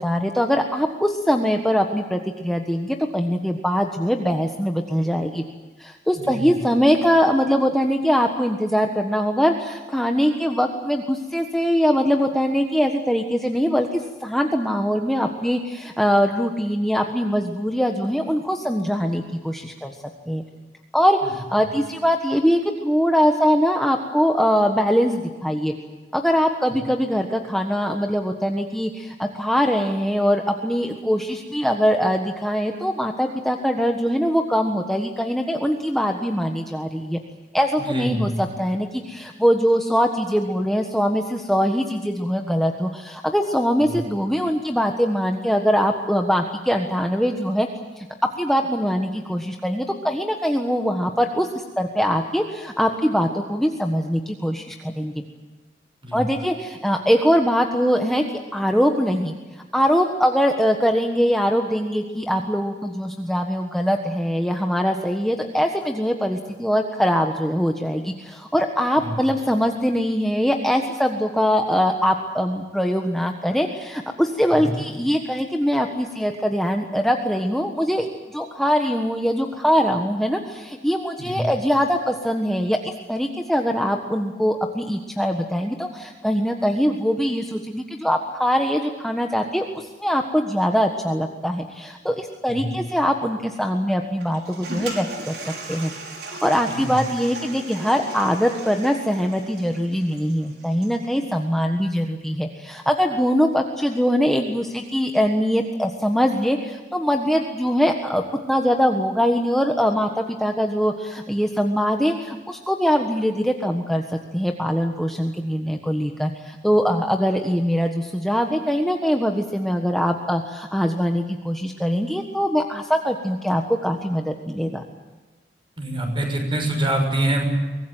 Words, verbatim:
बता रहे हैं, तो अगर आप उस समय पर अपनी प्रतिक्रिया देंगे तो कहीं न कहीं बात जो है बहस में बदल जाएगी। तो सही जी, समय का मतलब होता है ना कि आपको इंतज़ार करना होगा और खाने के वक़्त में गुस्से से या मतलब होता है ना कि ऐसे तरीके से नहीं, बल्कि शांत माहौल में अपनी अ, रूटीन या अपनी मजबूरियाँ जो हैं उनको समझाने की कोशिश कर सकते हैं। और अ, तीसरी बात ये भी है कि थोड़ा-सा ना आपको अ, बैलेंस दिखाइए। अगर आप कभी-कभी घर का खाना मतलब होता है ना कि अ, खा रहे हैं और अपनी कोशिश भी अगर अ, दिखाएँ, तो माता-पिता का डर जो है ना वो कम होता है कि कहीं न कहीं उनकी बात भी मानी जा रही है। ऐसा तो नहीं हो जी, सकता है ना कि वो जो सौ चीज़ें बोल रहे हैं, सौ में से सौ ही चीज़ें जो है गलत हो। अगर सौ में से दो भी उनकी बातें मान के अगर आप अ, बाकी के अट्ठानवे जो है अपनी बात मनवाने की कोशिश करेंगे, तो कहीं न कहीं वो वहाँ पर उस स्तर पे आके आपकी बातों को भी समझने की कोशिश करेंगे। और जी, देखिए अ, एक और बात वो है कि आरोप नहीं, आरोप अगर अ, करेंगे या आरोप देंगे कि आप लोगों को जो सुझाव है वो गलत है या हमारा सही है, तो ऐसे में जो है परिस्थिति और खराब जो है हो जाएगी। और आप मतलब जी, समझते नहीं हैं या ऐसे शब्दों का अ, आप अम, प्रयोग ना करें। अ, उससे बल्कि ये कहें कि मैं अपनी सेहत का ध्यान रख रही हूँ, मुझे जो खा रही हूँ या जो खा रहा हूँ, है ना? ये मुझे जी, अ, ज़्यादा पसंद है, या इस तरीके से अगर आप उनको अपनी इच्छाएँ बताएँगे, तो कहीं न कहीं वो भी ये सोचेंगे कि जो आप खा रहे हैं, जो खाना चाहते हैं, उसमें आपको ज़्यादा अच्छा लगता है। तो इस तरीके से आप उनके सामने अपनी बातों को जो है व्यक्त कर सकते हैं। और आखिरी बात ये है कि देखिए हर आदत पर ना सहमति ज़रूरी नहीं है, कहीं न कहीं सम्मान भी ज़रूरी है। अगर दोनों पक्ष जो है ना एक-दूसरे की अ, नियत अ, समझ ले, तो मतभेद जो है अ, उतना ज़्यादा होगा ही नहीं, और अ, माता-पिता का जो ये संवाद है उसको भी आप धीरे-धीरे कम कर सकते हैं पालन-पोषण के निर्णय को लेकर। तो अ, अगर ये मेरा जो सुझाव है कहीं न कहीं भविष्य में अगर आप अ, आज़माने की कोशिश करेंगे, तो मैं आशा करती हूँ कि आपको काफ़ी मदद मिलेगा। नहीं, आपने जितने सुझाव दिए हैं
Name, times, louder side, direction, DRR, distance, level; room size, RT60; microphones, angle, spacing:
voice 1, 0.0-5.4 5.8-19.9 20.3-20.4 20.9-25.7 26.1-37.2 37.5-47.7 48.0-48.1 48.4-55.2 56.1-58.2 58.5-95.3 95.7-95.9 96.3-124.8, equal, ahead, 3 dB, 1.4 m, -22 dB
voice 2, 6.1-6.5 21.2-21.3 37.8-38.4 43.8-44.0 56.0-56.3 69.0-69.2 74.5-74.7 81.2-81.4 92.5-92.8 96.7-97.0 125.8-127.4, right 1 dB, 30° right, 3 dB, 6.3 m, -26 dB
Toilet flush, 94.2-101.1, right 2 dB, 65° right, 5.5 m, -37 dB
24.0 x 19.5 x 9.2 m, 1.3 s
head